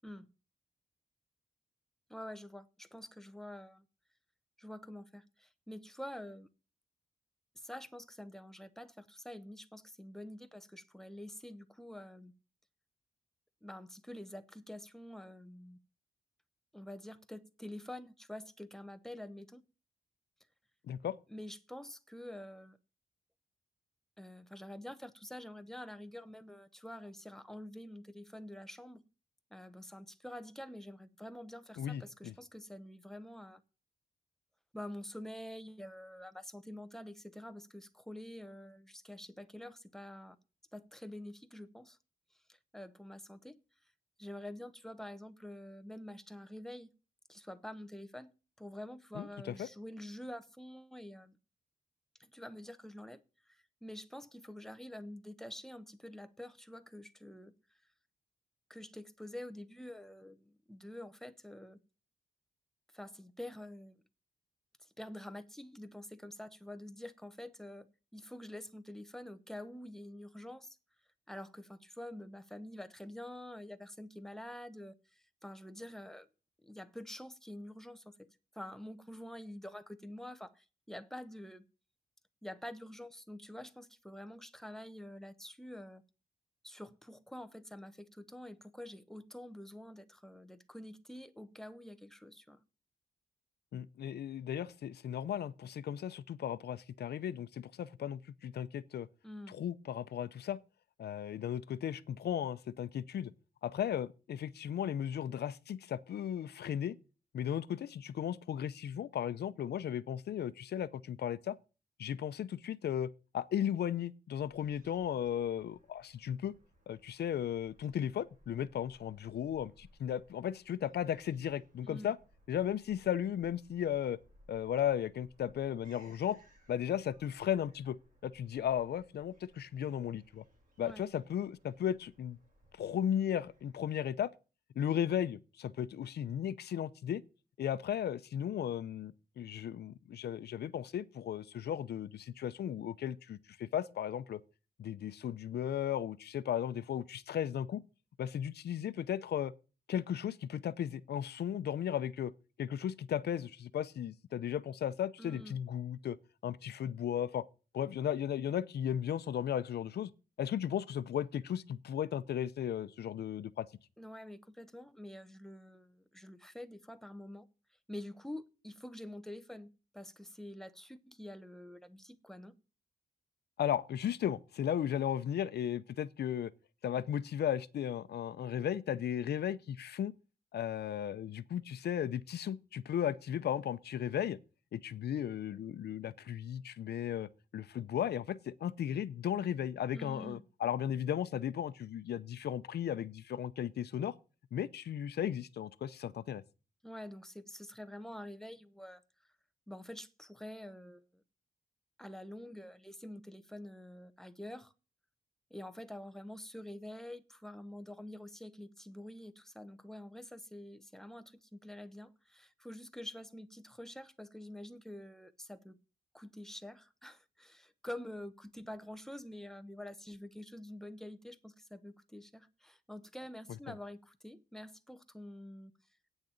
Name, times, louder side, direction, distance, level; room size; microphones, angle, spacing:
voice 1, 2.1-3.9 4.6-6.5 7.5-12.3 13.6-15.8 16.7-19.6 21.3-22.8 24.2-29.0 29.5-33.6 34.7-40.4 40.7-42.0 42.5-43.6 44.2-46.9 47.3-48.3 48.6-51.4 52.2-53.2 53.5-57.5 58.7-61.8 62.9-64.0 64.8-67.9 68.1-70.8 71.3-76.3 76.6-78.3 78.5-81.7 82.4-86.0 86.6-92.6 99.2-99.6 121.9-122.2 130.8-131.1 155.2-155.6 164.0-167.5 167.9-169.7 169.9-172.6 189.9-190.4 196.8-199.0 199.7-201.0 202.0-204.7 205.5-215.8 216.1-225.7, left 1 dB, 5° left, 0.9 m, -47 dB
voice 2, 20.9-21.2 31.8-32.3 49.1-49.3 49.6-49.7 93.7-99.1 99.5-100.6 101.0-103.3 103.6-107.0 107.3-111.6 112.0-113.1 113.3-116.5 116.9-122.2 122.5-124.2 124.5-126.4 126.7-128.0 128.2-130.4 130.8-132.4 132.8-134.3 134.8-137.2 137.6-144.4 144.8-147.8 148.2-149.5 149.9-152.3 152.6-156.2 156.4-157.5 157.7-160.1 160.4-163.7 173.6-176.5 176.8-180.1 180.5-184.4 184.7-194.2 194.5-196.4 223.7-223.8, left 10 dB, 85° left, 0.6 m, -35 dB
Fowl / Gull seagull, 114.3-134.2, equal, 50° right, 7.1 m, -66 dB
9.0 x 6.6 x 8.6 m
wide cardioid pair, 135°, 17 cm